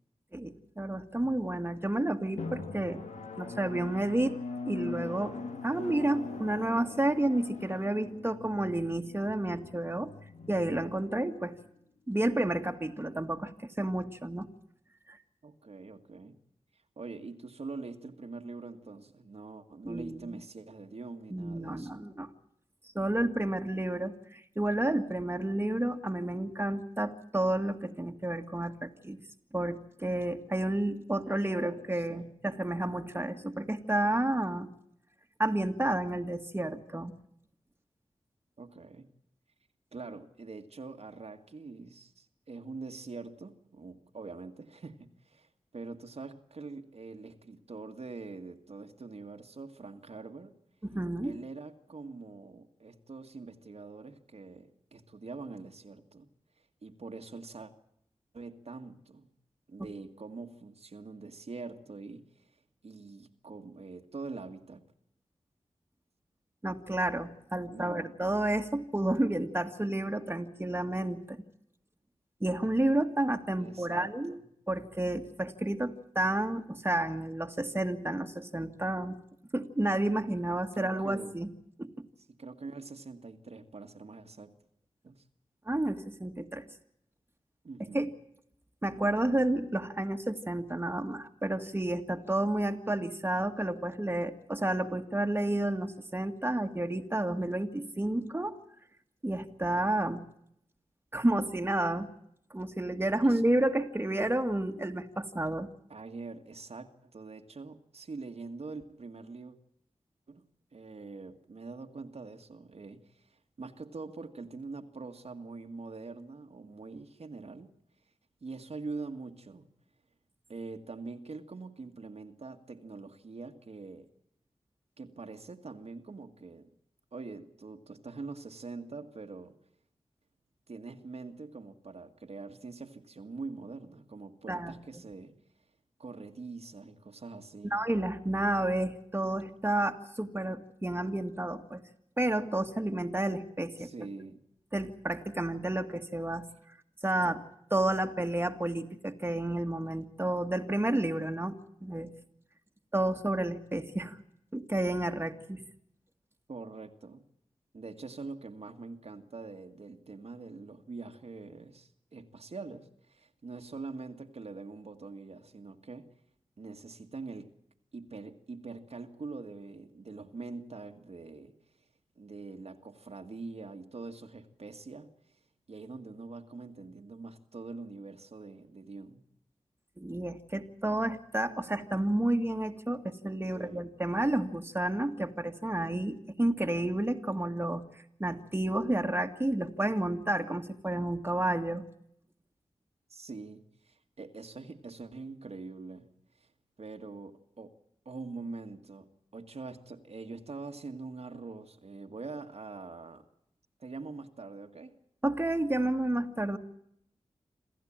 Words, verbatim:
Sí, la verdad está muy buena. Yo me la vi porque, no sé, vi un edit y luego, ah, mira, una nueva serie, ni siquiera había visto como el inicio de mi H B O y ahí lo encontré y pues vi el primer capítulo, tampoco es que sé mucho, ¿no? Ok, ok. Oye, ¿y tú solo leíste el primer libro entonces? No, no leíste Mm, Mesías de Dion ni nada de No, no, eso. no. Solo el primer libro. Igual lo del primer libro, a mí me encanta todo lo que tiene que ver con Arrakis, porque hay un otro libro Sí. que se asemeja mucho a eso, porque está ambientada en el desierto. Ok. Claro, y de hecho Arrakis es un desierto, o- obviamente, pero tú sabes que el, el escritor de, de todo este universo, Frank Herbert, Ujú. él era como estos investigadores que, que estudiaban el desierto y por eso él sabe tanto de cómo funciona un desierto y, y cómo- eh, todo el hábitat. No, claro, al saber No, todo eso pudo ambientar su libro tranquilamente. Y es un libro tan atemporal exacto. porque fue escrito tan, o sea, en los sesenta, en los sesenta, nadie imaginaba hacer Creo algo que, así. sí, creo que en el sesenta y tres para ser más exactos. Ah, en el sesenta y tres. Es Ujú. que me acuerdo desde los años sesenta nada más, pero sí, está todo muy actualizado que lo puedes leer, o sea, lo pudiste haber leído en los sesenta y ahorita dos mil veinticinco y está como si nada, como si leyeras un Es libro que escribieron el mes pasado. ayer, exacto. De hecho, sí, leyendo el primer libro, eh, me he dado cuenta de eso. Eh, más que todo porque él tiene una prosa muy moderna o muy general y eso ayuda mucho. Eh, también que él como que implementa tecnología que, que parece también como que, oye, tú, tú estás en los sesenta pero tienes mente como para crear ciencia ficción muy moderna, como puertas que Claro. se corredizas y cosas No, así. y las naves, todo está súper bien ambientado, pues, pero todo se alimenta de la especie, que es Sí, del- prácticamente lo que se basa. O sea, toda la pelea política que hay en el momento del primer libro, ¿no? Es todo sobre la especie que hay en Arrakis. correcto. De hecho, eso es lo que más me encanta de- del tema de los viajes espaciales. No es solamente que le den un botón y ya, sino que necesitan el hiper, hipercálculo de, de los Mentak, de, de la cofradía y todo eso es especia. Y ahí es donde uno va como entendiendo más todo el universo de, de Dune. Y es que todo está, o sea, está muy bien hecho ese libro. Y el tema de los gusanos que aparecen ahí es increíble como los nativos de Arrakis los pueden montar como si fueran un caballo. Sí, e- eso es, eso es increíble. Pero, oh, oh, un momento. Ocho, esto, eh, yo estaba haciendo un arroz. Eh, voy a, a- Te llamo más tarde, ¿ok? Ok, llámame más tarde.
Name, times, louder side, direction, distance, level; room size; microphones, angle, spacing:
voice 1, 0.3-3.0 3.4-4.4 4.6-5.4 5.6-10.1 10.5-11.5 12.1-14.5 15.1-15.2 19.8-20.4 21.3-22.3 23.0-29.2 29.5-34.7 35.4-37.1 50.8-51.4 66.6-71.4 72.4-74.3 74.7-79.2 79.5-81.5 81.8-82.1 85.7-86.7 87.9-88.1 88.8-98.6 99.2-100.2 101.1-102.1 102.5-105.7 134.5-134.8 137.6-141.8 142.2-143.9 144.7-146.4 147.0-147.4 147.7-152.1 152.9-154.2 154.5-155.6 180.0-187.8 188.2-191.8 205.2-206.6, right 1 dB, 20° right, 2.0 m, -31 dB
Drum, 2.4-11.7, left 3 dB, 90° left, 1.9 m, -42 dB
voice 2, 15.4-16.4 16.7-22.1 31.4-32.3 38.6-39.1 39.9-50.6 51.2-56.3 56.6-57.7 58.3-59.3 59.7-62.6 62.8-64.9 67.7-68.2 73.6-74.4 80.4-81.4 82.2-84.5 85.0-85.2 87.6-88.1 103.2-103.4 105.9-109.6 110.3-110.5 110.7-117.7 118.4-119.7 120.5-124.1 125.0-126.7 127.1-129.6 130.7-135.4 136.0-137.8 143.8-144.4 147.2-147.5 156.5-157.2 157.7-166.1 166.6-167.5 167.9-171.6 172.2-175.4 175.7-179.2 183.4-183.9 193.1-196.5 196.8-197.8 198.1-203.2 203.8-205.0, right 4 dB, 65° right, 1.9 m, -44 dB
27.5 x 14.5 x 8.8 m
wide cardioid pair, 65°, 12 cm